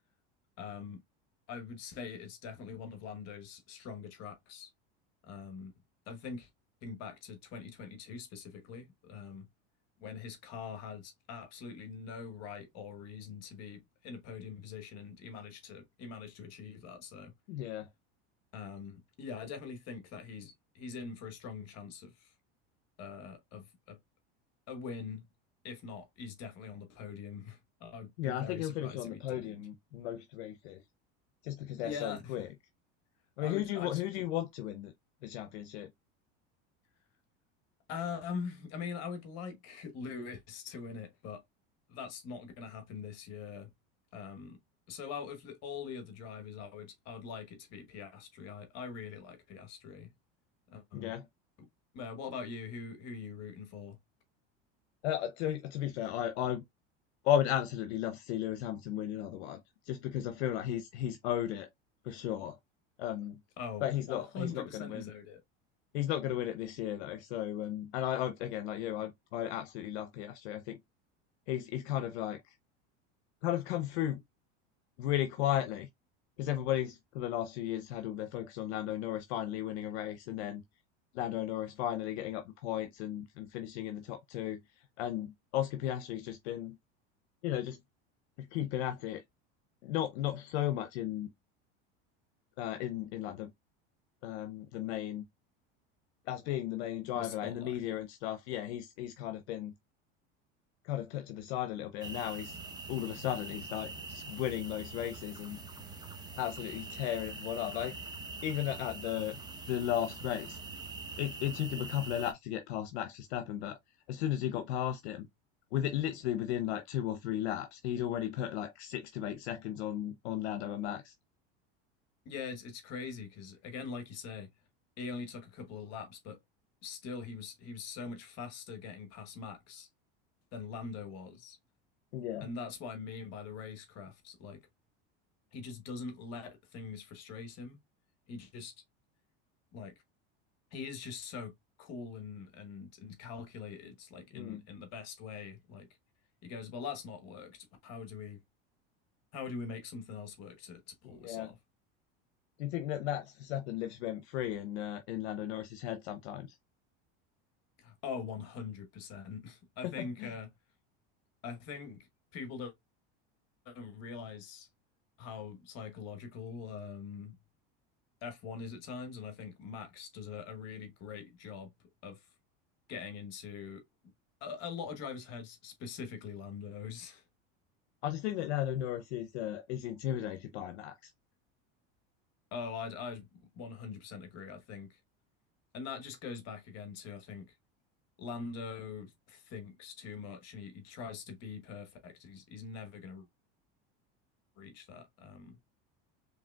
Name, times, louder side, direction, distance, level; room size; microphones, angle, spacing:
voice 1, 0.6-1.0 1.5-4.7 5.3-5.7 6.1-6.5 6.8-9.4 10.0-17.3 18.5-22.3 23.0-24.0 24.7-25.2 25.6-29.5 31.8-32.3 33.4-34.2 37.9-41.4 41.9-43.7 44.1-44.6 44.9-50.1 50.7-51.1 51.6-51.7 51.9-54.0 63.6-65.4 97.1-97.8 122.2-124.5 125.0-126.4 126.8-129.9 130.5-131.6 132.4-134.6 135.5-137.8 138.3-138.7 139.7-139.9 140.7-141.5 141.8-145.9 146.4-148.4 149.3-151.6 157.8-160.5 161.4-162.1 162.3-162.7 163.6-164.7 165.2-167.4 168.2-171.7 172.0-172.3 172.9-173.8 174.4-177.2 182.5-183.3 183.5-185.0 185.7-187.5 188.2-193.3 194.6-195.6, left 6 dB, 50° left, 1.2 m, -43 dB
voice 2, 17.5-17.9 28.2-30.8 31.4-32.5 33.4-34.9 35.2-35.9 50.9-51.3 55.0-56.6 57.2-59.6 59.8-61.7 62.0-62.6 63.0-63.4 63.8-65.1 65.9-70.8 71.5-72.5 73.4-74.2 75.0-75.9 76.4-80.6 81.1-86.8 87.4-87.8 88.4-89.2 89.8-91.3 92.6-93.5 94.2-95.2 96.3-99.7 100.8-102.6 102.9-105.6 106.4-107.9 108.4-109.4 109.7-110.6 111.2-113.8 114.1-115.3 115.7-121.1 132.1-132.5 144.3-144.6 151.2-151.5 152.6-156.6 159.8-159.9 160.2-160.3 178.0-181.1, left 12 dB, 85° left, 0.6 m, -35 dB
sound 1, 102.0-112.3, right 3 dB, 15° right, 0.8 m, -44 dB
4.7 x 3.1 x 2.3 m
supercardioid pair, 120°, 32 cm